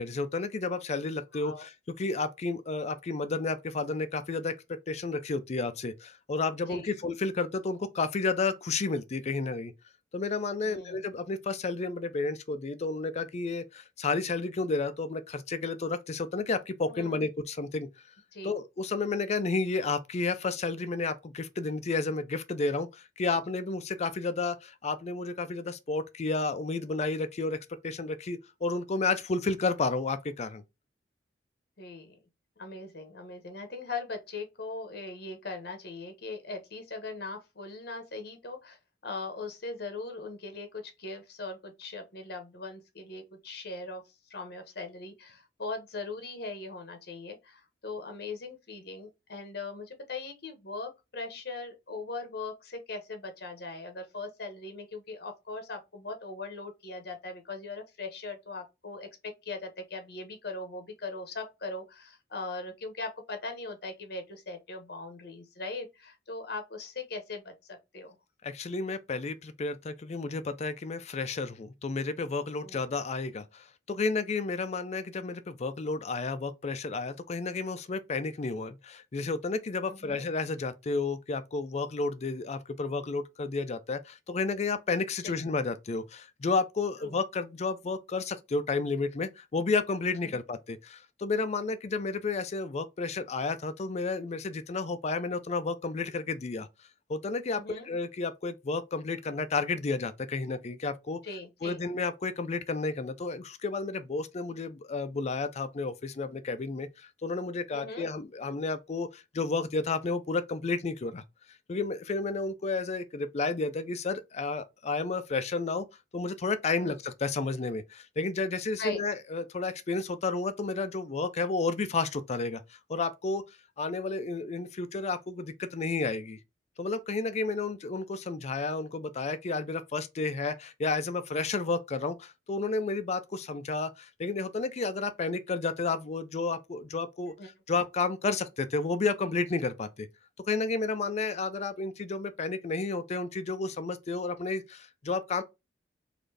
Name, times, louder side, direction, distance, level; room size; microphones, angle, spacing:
voice 1, 0.0-9.7 10.1-17.9 18.4-27.6 27.8-30.6 68.4-96.7 97.1-101.2 101.6-111.2 111.7-115.9 116.1-122.6 122.9-123.4 123.8-126.4 126.8-137.3 137.7-140.1 140.5-145.4, left 3 dB, 40° left, 0.4 m, -31 dB
voice 2, 1.3-1.6 6.7-6.9 10.6-11.0 16.9-17.1 18.3-18.5 31.8-32.2 32.6-38.8 39.0-44.0 44.3-68.2 72.6-72.8 79.9-80.3 85.2-85.3 87.0-87.2 90.2-90.4 97.5-97.9 101.2-101.8 107.7-108.1 116.8-116.9 118.8-119.0 137.4-137.5, left 3 dB, 60° left, 1.1 m, -40 dB
4.0 x 2.6 x 3.2 m
head